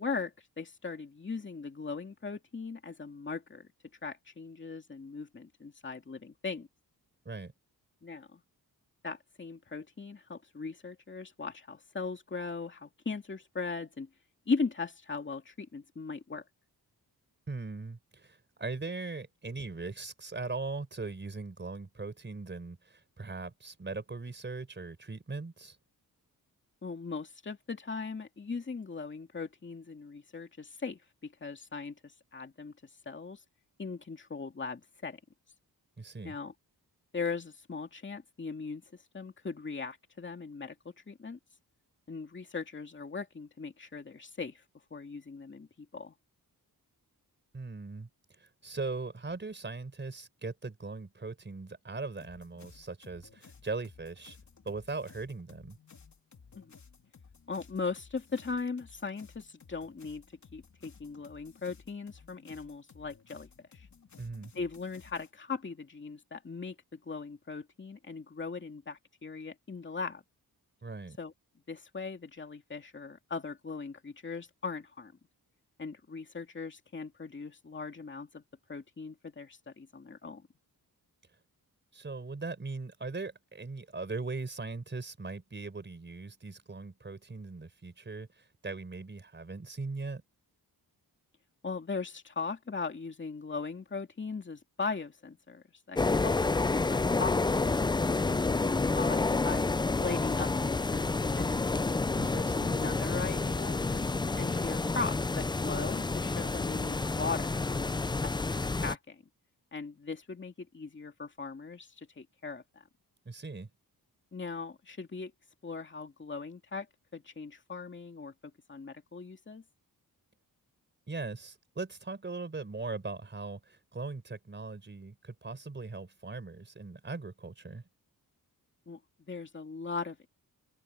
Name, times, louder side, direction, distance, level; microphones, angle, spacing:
voice 1, 0.0-3.7 4.0-6.7 8.0-8.4 9.0-14.1 14.5-16.4 26.8-32.0 32.3-32.7 33.1-33.4 33.8-35.2 36.2-36.5 37.1-41.4 42.1-44.6 44.9-46.1 56.6-56.7 57.5-60.2 60.5-63.9 64.5-70.2 71.2-71.3 71.7-75.1 75.8-78.4 78.7-80.5 91.6-99.6 100.0-101.8 102.7-109.2 109.7-112.8 114.3-115.3 115.6-116.9 117.1-119.6 128.9-130.3, left 4 dB, 30° left, 2.4 m, -39 dB
voice 2, 17.5-25.8 36.0-36.3 47.5-48.1 48.4-54.4 54.6-55.8 64.2-64.5 70.8-71.2 81.9-90.2 102.2-102.8 113.2-113.7 121.1-127.8, right 3 dB, 30° right, 4.5 m, -40 dB
sound 1, 52.2-65.3, left 5 dB, 45° left, 3.1 m, -57 dB
sound 2, 96.0-108.9, left 3 dB, 15° left, 0.3 m, -29 dB
wide cardioid pair, 140°, 39 cm